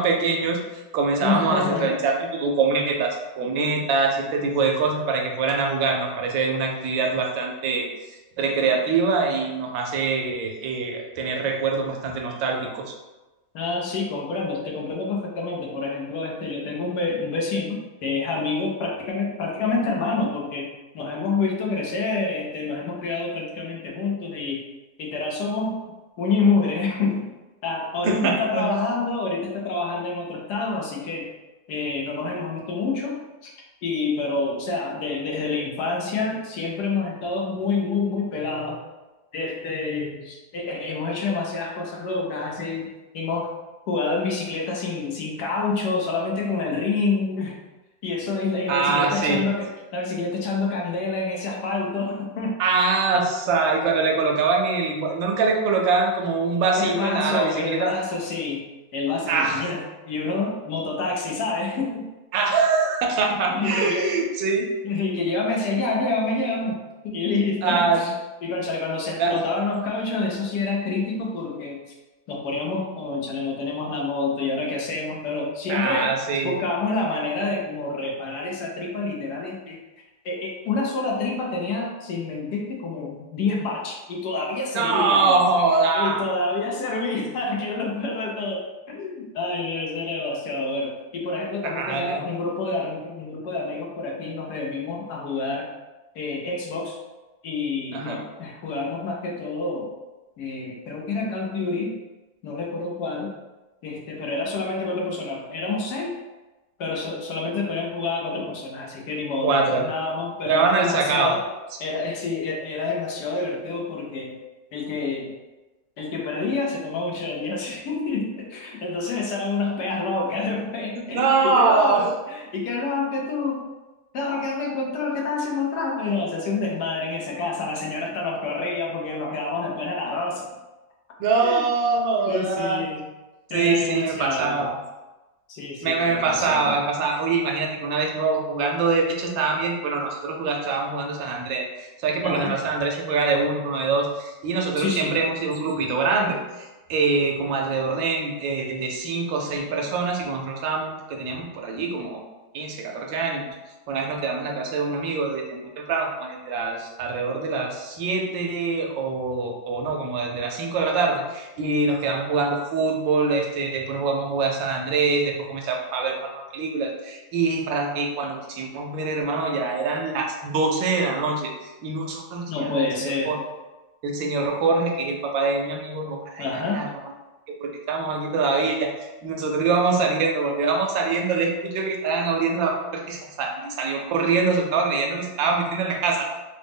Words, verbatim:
pequeños comenzábamos a realizar tipo cometas, cometas y este tipo de cosas para que fueran a jugar. Nos parece una actividad bastante recreativa y nos hace eh, tener recuerdos bastante nostálgicos. Ah, sí, comprendo, te comprendo perfectamente. Por ejemplo, este, yo tengo un, ve- un vecino que es amigo, prácticamente, prácticamente hermano, porque nos hemos visto crecer, este, nos hemos criado prácticamente juntos y literal somos uña y mugre. Ah, ahorita está trabajando, ahorita está trabajando en otro estado, así que eh, no nos hemos visto mucho. Y, pero, o sea, de- desde la infancia siempre hemos estado muy, muy, muy pegados. Este, eh, eh, hemos hecho demasiadas cosas locas, así, hemos jugado en bicicleta sin, sin caucho, solamente con el ring, y eso, y la, y la Ah, bicicleta echando, sí. la bicicleta echando candela en ese asfalto, Ah, sa- y cuando le colocaban el... Nunca le colocaban como un el vasito en la- a la vaso, el bicicleta. vaso, sí, el vaso, Ah, imagina, y uno, mototaxi, ¿sabes? ah. Y que, Sí. y que llévame hacia allá, llévame, llévame, y listo. Ah, Y concha, cuando se ah, explotaban los cauchos, eso sí era crítico porque nos poníamos, concha, no tenemos la moto y ahora qué hacemos, pero ah, siempre sí. buscábamos la manera de como reparar esa tripa literal. Eh, eh, eh, una sola tripa tenía, sin mentirte, como diez baches y todavía No, servía. Y joda. todavía servía, que era lo peor de todo. Ay, Dios, eso era demasiado bueno. Y por ejemplo, también tenemos un Ah, grupo de, ami- un grupo de amigos por aquí, nos reunimos a jugar eh, Xbox y no, ajá. jugamos más que todo, eh, creo que era Call of Duty, no recuerdo cuál, este, pero era solamente cuatro personas. Éramos seis, pero so- solamente podían jugar a cuatro personas, así que ni modo, nos Cuatro. turnábamos, pero era Jugaban al demasiado, sacado. era, eh, sí, era era demasiado divertido porque el que, el que perdía se tomaba un shot al día siguiente. Entonces esas eran unas pegas locas después. Y que no, No. y que no, que tú, no, que me encontró, que estás haciendo trampa. Y no, se hacía un desmadre en esa casa, la señora hasta nos corría porque nos quedábamos después de las doce. No. Sí, Joda. sí, Sí, era sí, me demasiado. pasaba. Sí, Me, sí, me pasaba, me demasiado. pasaba. Oye, imagínate que una vez no, jugando, de hecho estaban bien, bueno, nosotros jugá- estábamos jugando San Andrés. Sabes que por lo general Ajá. San Andrés se juega de uno, de dos, y Sí, nosotros siempre sí. hemos sido un grupito grande, eh, como alrededor de, eh, de cinco o seis personas, y cuando nosotros estábamos, que teníamos por allí como quince catorce años, una vez nos quedamos en la casa de un amigo desde muy temprano, como desde las, alrededor de las siete o, o no, como desde las cinco de la tarde y nos quedamos jugando fútbol, este, después nos jugamos a jugar San Andrés, después comenzamos a ver algunas películas y para que cuando quisimos ver, hermano, ya eran las doce de la noche y nosotros No ya, el puede señor ser. Jorge, el señor Jorge, que es el papá de mi amigo, no para de Ajá. llamarnos, que porque estábamos aquí todavía y nosotros íbamos saliendo, cuando íbamos saliendo le escucho que estaban abriendo la puerta y sa- sal- salió corriendo, se estaba riendo, que se estaba metiendo en la casa.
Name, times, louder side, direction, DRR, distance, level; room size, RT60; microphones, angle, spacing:
voice 1, 0.0-12.9 28.0-28.7 48.7-49.5 52.6-57.9 59.3-59.6 62.3-64.7 67.6-68.1 69.2-69.4 75.7-76.6 84.7-86.2 91.6-92.2 97.9-98.2 109.4-109.9 110.5-111.3 121.0-122.0 131.2-132.8 133.5-134.8 135.8-152.2 152.5-153.6 153.9-173.4 174.0-176.9 177.5-186.4, right 4 dB, 90° right, 2 dB, 1.3 m, -24 dB
voice 2, 1.2-2.0 13.5-20.7 20.9-24.6 25.0-25.8 26.2-27.3 27.6-31.3 31.7-33.2 33.4-33.5 33.8-38.8 39.3-42.9 43.1-43.5 43.9-47.6 48.0-49.6 49.9-52.6 56.7-58.6 58.9-62.0 63.3-64.1 64.8-66.8 67.0-68.1 68.4-71.8 72.3-76.1 76.4-79.8 80.2-85.4 85.9-95.7 96.1-97.0 97.4-99.9 100.4-102.0 102.4-103.3 103.8-106.1 106.8-111.4 111.8-114.3 114.7-115.3 116.0-123.6 124.1-130.4 131.4-131.6 132.3-133.1 133.5-134.7 135.5-136.7 142.2-142.5 144.8-145.1 172.5-173.3 176.4-176.8, left 3 dB, 70° left, -1 dB, 1.2 m, -27 dB
3.8 x 2.0 x 3.4 m, 1.1 s
omnidirectional pair, 2.0 m